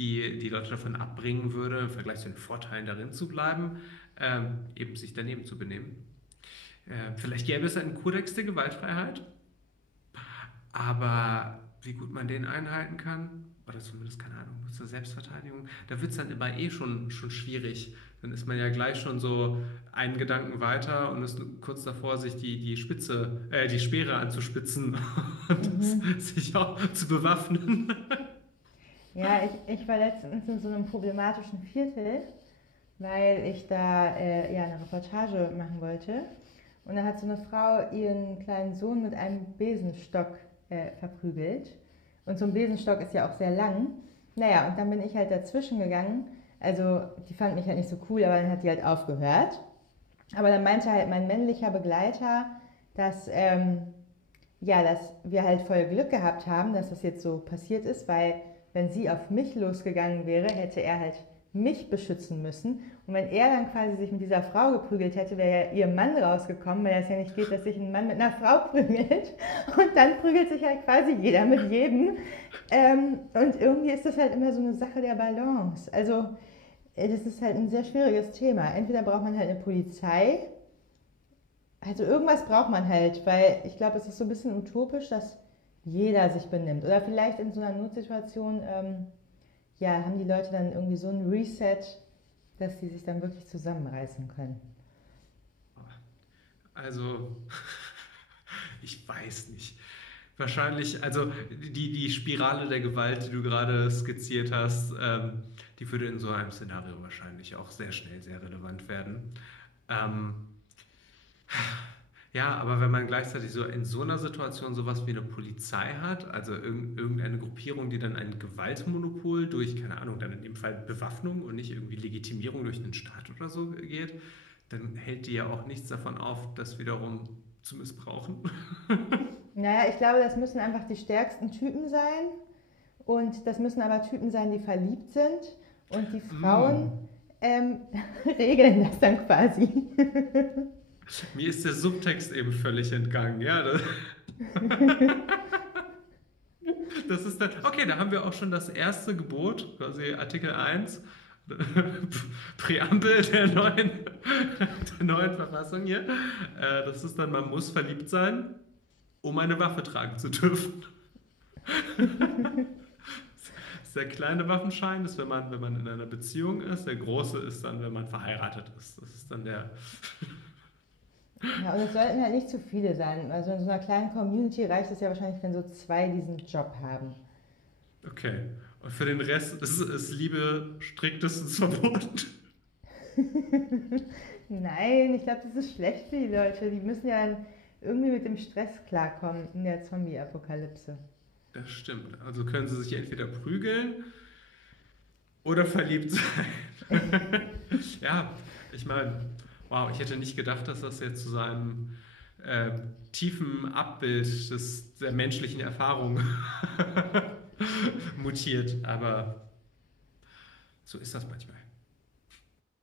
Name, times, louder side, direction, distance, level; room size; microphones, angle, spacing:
voice 1, 0.0-5.9 6.4-9.2 10.1-11.5 11.8-13.3 13.7-28.3 29.2-29.4 67.4-67.5 72.5-72.6 95.8-96.0 96.8-110.3 111.5-127.3 127.6-129.3 135.9-136.9 141.1-144.1 144.5-145.9 146.6-158.5 159.2-160.9 161.6-162.5 163.0-170.5 171.4-172.0 178.0-178.5 178.8-182.3 191.5-194.5 195.4-202.9 203.1-209.3 210.3-210.6 210.9-211.6, left 3 dB, 75° left, 1.2 m, -31 dB
voice 2, 25.6-26.0 28.8-32.3 33.0-36.4 36.9-40.4 40.7-41.7 42.3-44.1 44.4-49.6 50.3-52.6 53.0-54.0 54.6-58.4 58.7-61.2 61.5-80.5 81.8-85.4 85.9-89.1 89.8-92.0 92.6-94.6 129.6-132.4 133.1-135.5 135.9-136.9 137.4-140.7 141.1-141.4 144.4-145.2 161.6-162.7 163.5-163.8 171.6-177.2 182.9-187.5 187.8-191.0 196.9-197.1 197.9-198.0, left 4 dB, 45° left, 0.5 m, -27 dB
13.5 x 6.6 x 7.4 m
head